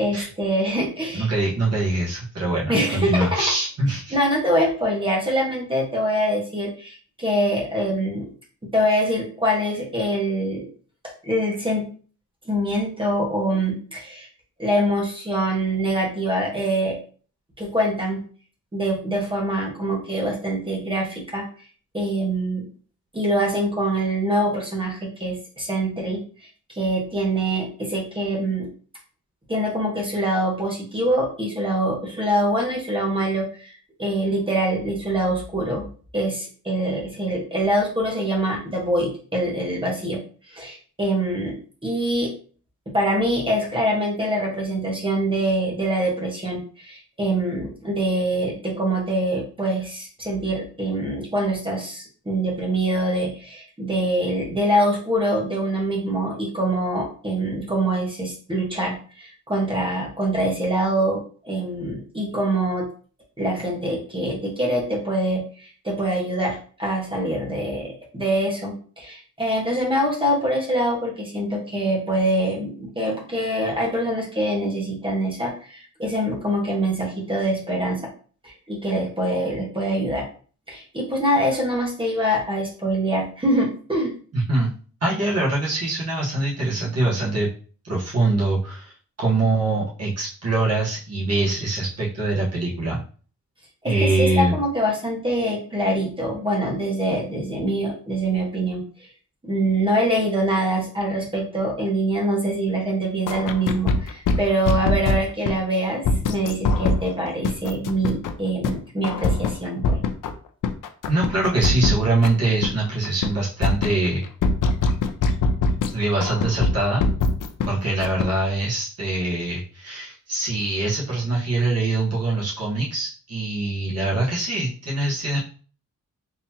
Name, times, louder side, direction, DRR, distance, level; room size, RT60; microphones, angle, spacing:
voice 1, 0.0-1.3 2.7-3.4 4.1-8.3 8.6-10.7 11.2-11.9 12.5-14.3 14.6-17.0 17.6-18.2 18.7-21.4 21.9-22.7 23.1-26.2 26.8-28.7 29.5-33.7 34.0-35.8 36.1-42.3 42.9-62.9 63.4-78.1 78.4-80.3 80.7-84.1 93.8-99.1 99.4-110.0, right 1 dB, 15° right, -1 dB, 1.2 m, -24 dB
voice 2, 1.1-4.2 84.3-84.7 85.0-87.5 87.9-88.9 89.2-93.0 93.8-94.6 111.1-114.2 115.9-117.0 117.7-125.4, right 2 dB, 50° right, -6 dB, 1.2 m, -23 dB
sound 1, 103.3-105.5 106.0-107.0 107.4-108.3 108.6-108.7 109.0-110.3 110.6-112.7 113.0-113.3 113.6-115.9 116.2-117.7 118.0-118.2, left 3 dB, 80° left, 0.5 m, -22 dB
3.9 x 2.9 x 2.8 m, 0.41 s
wide cardioid pair, 145°, 31 cm